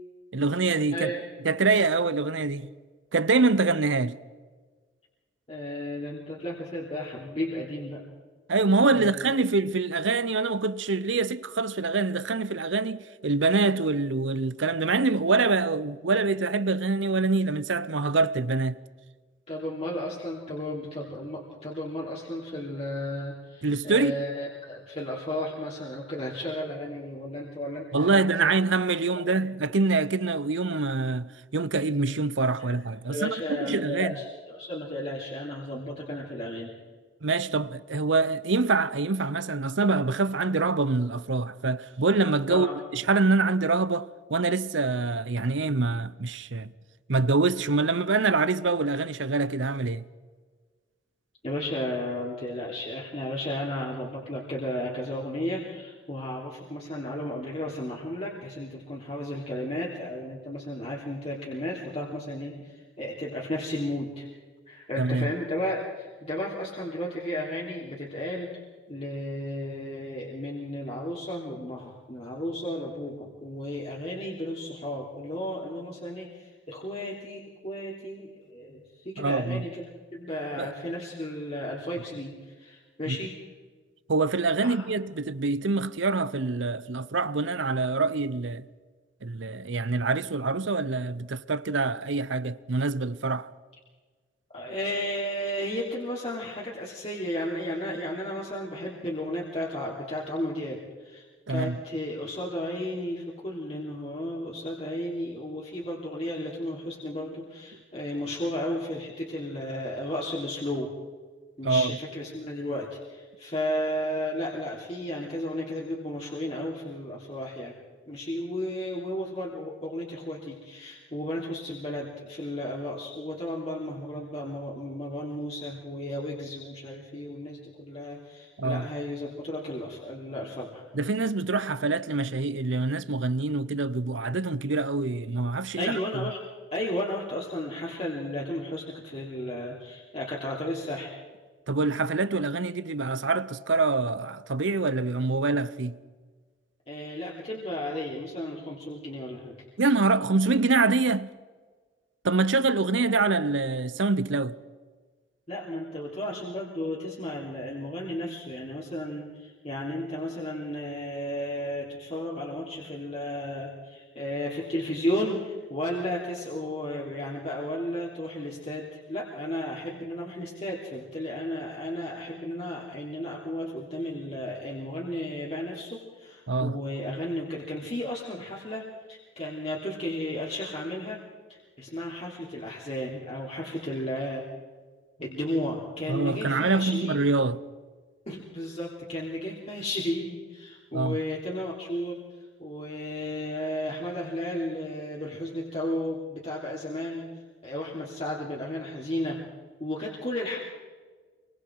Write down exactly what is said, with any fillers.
الاغنيه دي كانت ايه. كانت رايقه قوي الاغنيه دي، كانت دايما تغنيها لي. آه ده انت تلاقي كاسات بقى حبيب قديم بقى. ايوه، ما هو اللي آه. دخلني في في الاغاني، وانا ما كنتش ليا سكه خالص في الاغاني، دخلني في الاغاني البنات وال... والكلام ده، مع اني ولا بقى ولا بقيت احب اغاني ولا نيله من ساعه ما هجرت البنات. طب امال اصلا طب طب أم- طب امال اصلا في ال في الستوري. آه، في الافراح مثلا او كده هتشغل اغاني ولا انت ولا انت والله ده انا عايز هم اليوم ده، اكن اكن يوم آه، يوم كئيب، مش يوم فرح ولا حاجه، يا اصل انا باشا ما بحبش ما الاغاني. تقلقش يا باشا، ما تقلقش، انا هظبطك انا في الاغاني. ماشي، طب هو ينفع ينفع مثلا، اصل انا بخاف، عندي رهبه من الافراح، فبقول لما اتجوز اه. اشحال ان انا عندي رهبه وانا لسه يعني ايه، ما مش ما اتجوزتش، امال لما بقى انا العريس بقى والاغاني شغاله كده اعمل ايه؟ يا باشا ما تقلقش، احنا يا باشا انا هظبط لك كده كذا اغنيه، وهعرفك مثلا عليهم قبل كده واسمعهم لك بحيث انت تكون حافظ الكلمات، او ان انت مثلا عارف ان انت الكلمات فتعرف مثلا ايه إيه، تبقى في نفس المود. انت تمام. فاهم؟ انت بقى انت بقى في اصلا دلوقتي في اغاني بتتقال ل... من العروسه لامها، من العروسه لابوها، واغاني بين الصحاب اللي هو اللي هو مثلا ايه، اخواتي اخواتي. اه، في اه كده اه. اغاني كده بتبقى في نفس الفايبس دي. ماشي. هو في الاغاني اه. ديت بت- بيتم اختيارها في ال- في الافراح بناء على راي ال ال يعني العريس والعروسه، ولا بتختار كده اي حاجه مناسبه للفرح؟ اه، هي بتبقى مثلا حاجات اساسيه، يعني يعني يعني انا مثلا بحب الاغنيه بتاعت ع- بتاعت عمرو دياب، بتاعت تمام. قصاد عيني في كل نهار قصاد عيني. وفي برضه أغنية لتامر حسني برضه آه، مشهورة أوي في حتة ال- الرقص السلو، مش اه فاكر اسمها دلوقتي. فلا لا في يعني كذا أغنية كده بيبقوا مشهورين أوي في الأفراح يعني. ماشي. و- وهو طبعا أغنية إخواتي وبنات وسط البلد في الرقص، وطبعا بقى المهرجانات بقى مر- مروان موسى وويجز ومش عارف ايه والناس دي كلها. اه. لا هيظبطوا لك الأف- الفرح. ده في ناس بتروح حفلات لمشاهير، لناس مغنيين وكده، بيبقوا عددهم كبيره قوي، ما اعرفش ايه ايوه انا العدد. رحت ايوه انا رحت اصلا حفله لتامر حسني كانت في ال... كانت على طريق الساحل. طب والحفلات والاغاني دي بتبقى اسعار التذكره طبيعي ولا بيبقى مبالغ فيه؟ آه لا بتبقى عاديه مثلا خمسمية جنيه ولا حاجه. يا نهار، خمسمائة جنيه عاديه؟ طب ما تشغل الاغنيه دي على الساوند كلاود. لا ما انت بتروح عشان برضه تسمع ال- المغني نفسه، يعني مثلا يعني انت مثلا آه، تتفرج على ماتش في ال- آه، في التلفزيون، ولا تسقوا يعني بقى، ولا تروح الاستاد. لا انا احب ان انا اروح الاستاد، فبالتالي انا انا احب ان انا ان انا اكون واقف قدام ال- المغني بقى نفسه اه واغني وكده. كان في اصلا حفله كان تركي آل الشيخ عاملها، اسمها حفله الاحزان او حفله الدموع. كان اللي اه، جاي كان عاملها فيها في موسم شيرين. الرياض. بالظبط كان اللي جاي فيها شيرين اه وتامر عاشور واحمد هلال بالحزن بتاعه بتاع بقى زمان، واحمد سعد بالاغاني الحزينه. وكانت كل الح...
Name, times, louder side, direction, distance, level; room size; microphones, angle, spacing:
voice 1, 0.3-1.1 1.4-2.7 3.1-4.2 8.5-18.8 23.6-24.1 27.9-34.1 37.2-46.7 47.1-50.0 65.0-65.3 79.2-79.6 80.6-80.7 83.1-83.2 84.1-88.6 89.2-93.5 101.5-101.8 111.6-112.0 128.6-128.9 130.9-136.3 141.7-146.0 149.8-151.3 152.2-154.6 176.5-176.8 186.1-187.6 190.9-191.2, right 3 dB, 80° right, 0.8 m, -25 dB
voice 2, 0.9-1.2 5.5-8.0 8.9-9.1 19.5-28.5 29.2-29.3 32.6-32.8 33.1-36.7 42.5-42.7 51.4-64.3 64.7-68.6 68.9-79.8 80.1-83.3 84.6-84.8 94.5-110.9 111.6-117.7 118.1-130.8 135.8-136.4 136.7-141.1 146.9-149.5 155.5-181.2 181.5-184.4 185.2-187.2 188.3-192.2 192.6-197.3 197.6-199.4 199.8-200.6, left 1 dB, 35° left, 3.2 m, -34 dB
28.0 x 23.5 x 4.7 m
head